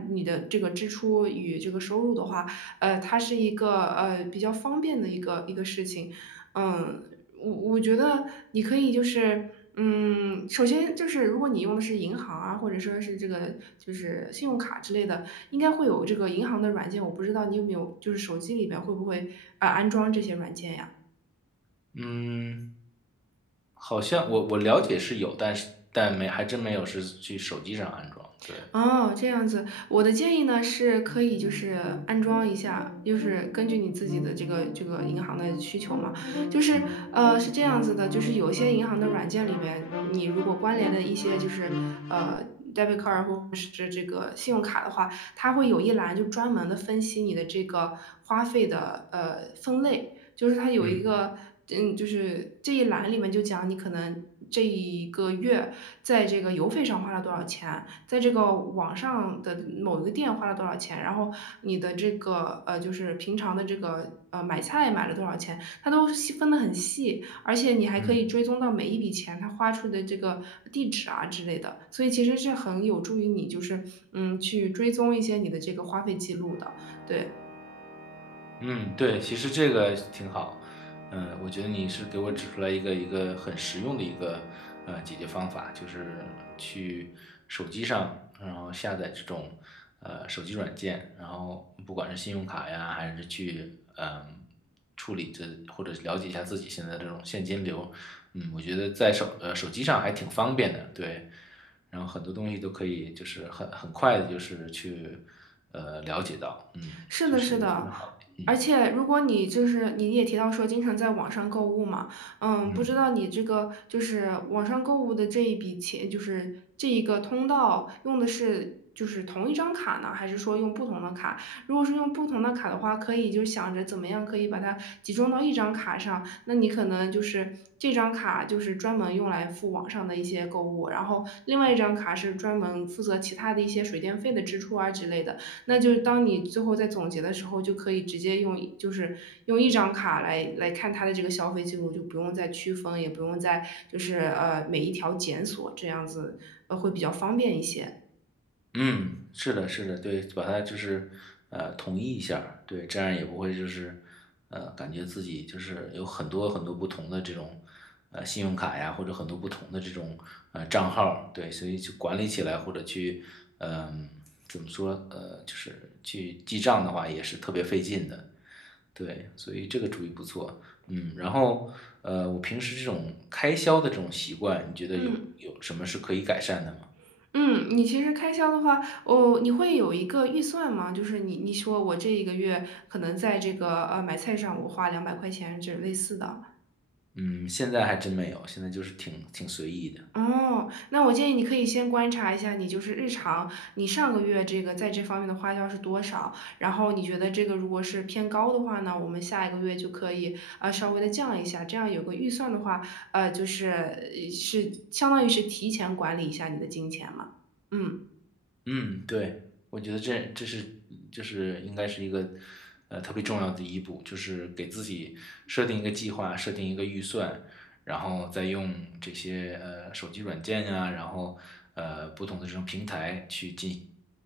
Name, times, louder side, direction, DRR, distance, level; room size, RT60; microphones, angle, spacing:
voice 1, 0.0-7.0 7.3-9.4 9.8-13.5 13.9-20.9 28.4-50.0 50.4-54.2 54.5-73.8 74.1-77.3 107.1-108.1 108.5-116.5 116.8-118.7 119.0-127.5 127.8-147.9 175.0-175.2 177.3-186.4 190.1-207.3 207.7-207.9, right 5 dB, 75° right, 9 dB, 0.4 m, -27 dB
voice 2, 21.9-22.6 23.8-25.7 25.9-28.7 36.7-36.9 50.8-51.0 68.0-68.2 78.6-86.3 86.6-91.6 91.9-93.7 93.9-94.4 95.0-107.0 107.3-108.1 108.4-108.5 112.6-112.9 148.7-164.1 164.5-165.8 166.0-175.2 175.4-176.9 187.1-190.0 208.7-209.3 209.7-210.7 211.0-223.8, equal, ahead, 3 dB, 0.3 m, -32 dB
sound 1, 31.1-42.3, left 3 dB, 60° left, 0.5 m, -35 dB
Organ, 76.5-87.3, equal, 35° right, 0.7 m, -45 dB
3.2 x 2.3 x 3.3 m, 0.62 s
head